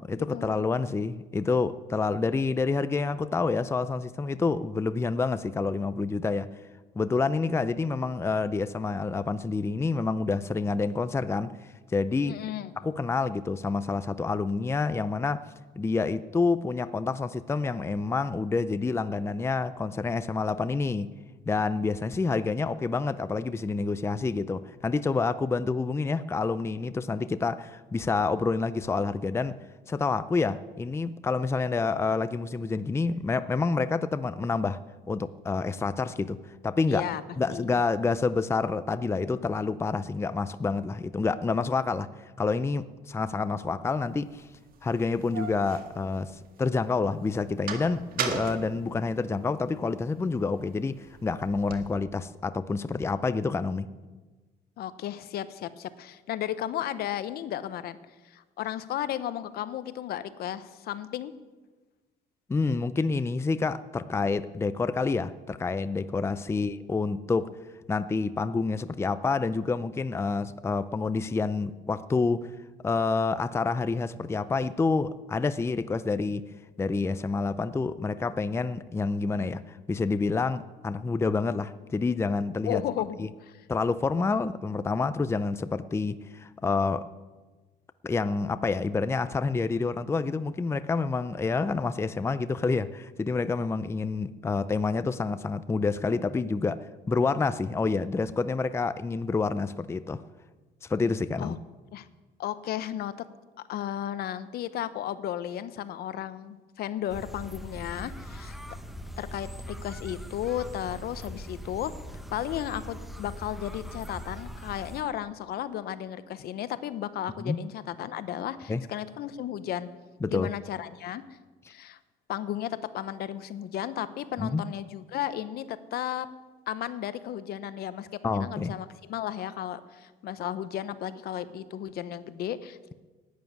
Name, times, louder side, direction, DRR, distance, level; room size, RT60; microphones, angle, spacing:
voice 1, 0.1-6.5 7.0-12.4 12.8-15.4 15.8-21.1 21.5-29.5 29.9-34.8 35.1-36.4 36.6-37.0 37.4-44.5 44.8-46.3 46.6-53.9 62.5-67.5 67.9-72.5 72.8-76.4 76.8-82.8 83.2-83.3 83.7-87.1 88.0-96.8 97.1-100.2 100.8-101.6 117.4-117.6 118.7-118.8 120.2-120.5 124.4-124.6 128.2-128.7, left 4 dB, 15° left, 13 dB, 0.5 m, -28 dB
voice 2, 12.3-12.7 36.9-37.2 37.5-37.7 54.8-58.0 58.2-61.3 66.5-66.7 82.6-83.6 101.4-101.6 101.9-102.1 102.4-103.1 103.7-108.6 109.2-111.9 112.3-119.9 120.3-121.2 121.7-122.0 122.3-126.3 126.7-132.9, left 11 dB, 65° left, 14 dB, 0.8 m, -34 dB
old hinged metal door, 44.1-44.2 44.9-46.8 47.1-49.7 50.2-52.0, right 5 dB, 60° right, 1.8 m, -37 dB
sound 1, 107.1-115.0, equal, ahead, 1.0 m, -41 dB
11.0 x 9.4 x 9.3 m, 1.3 s
cardioid pair, 110°, 17 cm